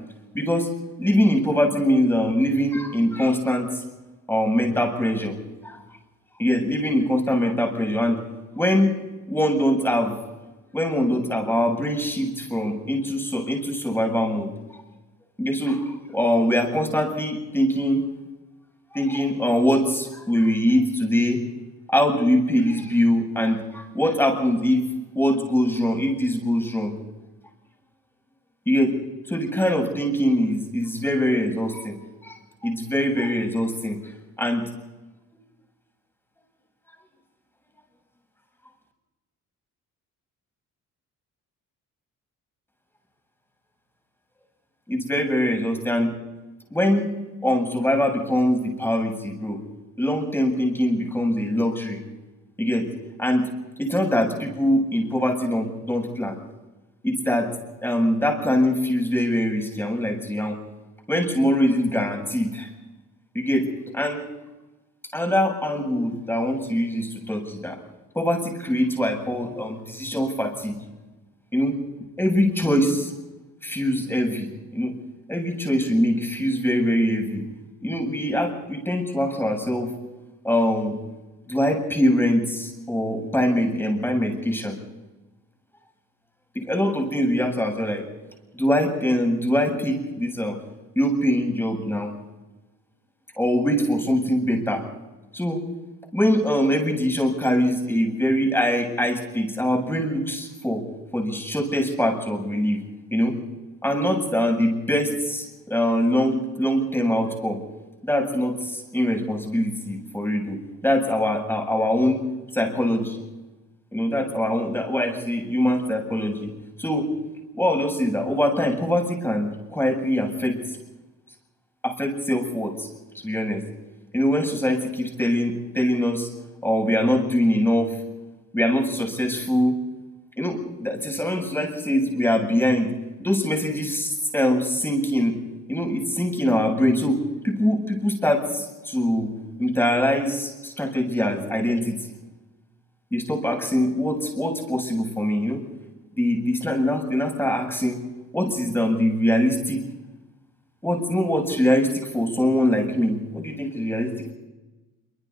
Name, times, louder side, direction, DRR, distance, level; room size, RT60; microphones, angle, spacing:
voice 1, 0.3-0.7 1.0-3.8 4.3-5.3 5.6-5.8 6.4-8.2 8.5-8.9 9.3-10.1 10.7-14.6 15.4-18.1 18.9-21.4 21.9-24.8 25.1-26.9 28.7-29.0 29.3-32.4 32.6-34.0 34.4-34.7 44.9-46.1 46.7-47.2 47.4-49.6 50.0-52.0 52.6-52.9 53.2-53.5 53.8-56.4 57.0-57.5 57.8-60.6 61.1-62.7 63.3-63.7 63.9-64.2 65.1-67.8 68.1-70.8 71.5-71.8 72.2-73.1 73.6-74.9 75.3-77.4 77.8-79.9 80.4-81.0 81.5-84.8 86.5-88.0 88.5-90.6 91.0-92.1 93.4-94.8 95.3-95.6 96.1-100.8 101.1-102.8 103.1-103.4 103.8-107.6 108.0-110.6 110.8-112.2 112.5-113.2 113.9-116.5 116.8-117.1 117.5-120.6 121.8-122.9 123.2-123.6 124.1-126.3 126.6-128.0 128.5-129.8 130.4-132.9 133.2-135.4 135.7-139.3 139.6-141.9 143.1-145.6 146.2-148.0 148.3-149.8 150.8-154.3, equal, 5° left, 3 dB, 7.8 m, -23 dB
27.0 x 25.5 x 4.2 m, 1.1 s
cardioid pair, 90°, 30 cm